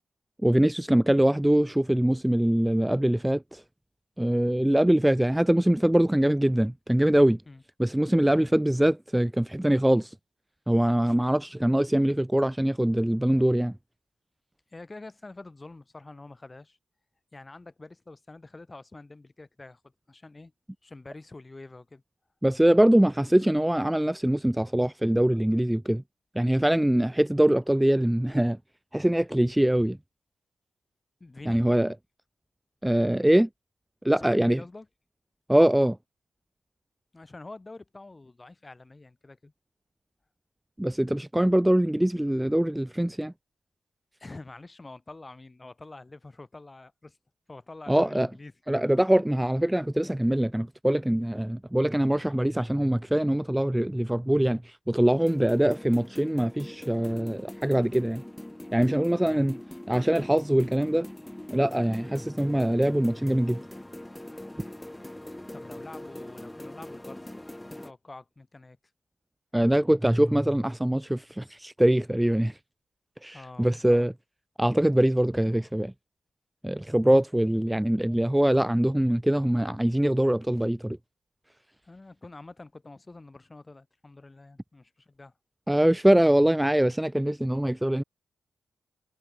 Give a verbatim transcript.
وفينيسيوس لما كان لوحده شوف الموسم اللي قبل اللي فات. آه، اللي قبل اللي فات يعني، حتى الموسم اللي فات برضه كان جامد جدا، كان جامد قوي. مم. بس الموسم اللي قبل اللي فات بالذات آه، كان في حتة تانية خالص. هو ما اعرفش كان ناقص يعمل ايه في الكورة عشان ياخد البالون دور يعني. هي كده كده السنه اللي فاتت ظلم بصراحه ان هو ما خدهاش. يعني عندك باريس لو السنه دي خدتها عثمان ديمبلي كده كده هياخدها. عشان ايه؟ عشان باريس واليويفا وكده. بس برضه ما حسيتش ان هو عمل نفس الموسم بتاع صلاح في الدوري الانجليزي وكده. يعني هي فعلا حته دوري الابطال دي هي اللي حاسس ان هي كليشيه قوي. يعني فيني هو آه ايه، لا قصاد فيني يعني قصدك؟ اه اه. عشان هو الدوري بتاعه ضعيف اعلاميا كده كده. بس انت مش هتقارن برضه الدوري الانجليزي بالدوري الفرنسي يعني. معلش، ما هو طلع مين؟ هو طلع الليفر وطلع ارسنال، هو طلع اه الدوري آه، الانجليزي. لا ده ده حوار. ما على فكره انا كنت لسه هكمل لك. انا كنت بقول لك ان آه، بقول لك انا مرشح باريس عشان هم كفايه ان هم طلعوا ري- ليفربول يعني، وطلعوهم باداء في ماتشين ما فيش آه، حاجه بعد كده يعني. يعني مش هنقول مثلا إن عشان الحظ والكلام ده، لا يعني حاسس ان هم لعبوا الماتشين جامد جدا. طب لو لعبوا لو كانوا لعبوا البارسا، ايه توقعك مين كان هيكسب؟ آه، ده كنت هشوف مثلا احسن ماتش في في التاريخ تقريبا يعني. اه بس اه. آه، اعتقد باريس برضو كانت هتكسب يعني. الخبرات وال يعني اللي هو لا عندهم كده، هم عايزين ياخدوا دوري الابطال باي طريقه. انا كنت عامه كنت مبسوط ان برشلونه طلعت الحمد لله، يعني مش بشجعها. آه، مش فارقه والله معايا، بس انا كان نفسي ان هم يكسبوا.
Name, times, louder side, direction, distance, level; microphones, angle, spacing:
voice 1, 0.4-3.6 4.2-7.4 7.8-10.1 10.7-13.7 22.4-26.0 26.3-28.6 28.9-30.0 31.5-31.9 32.8-33.5 34.0-34.6 35.5-36.0 40.8-43.3 47.9-48.3 48.7-58.2 58.7-59.6 59.9-61.1 61.5-63.6 69.5-72.6 73.2-74.1 74.6-75.9 76.6-81.0 85.7-88.0, right 1 dB, 10° right, 0.7 m, -23 dB
voice 2, 14.7-16.8 17.3-19.8 20.1-20.5 20.8-22.0 31.2-31.7 34.1-34.9 37.1-39.5 44.2-47.2 47.5-48.5 59.3-59.5 65.5-67.3 67.8-68.8 73.3-74.1 81.8-85.3, left 2 dB, 30° left, 6.0 m, -46 dB
sound 1, 55.2-67.9, left 1 dB, 10° left, 2.6 m, -42 dB
cardioid pair, 55°, 0 cm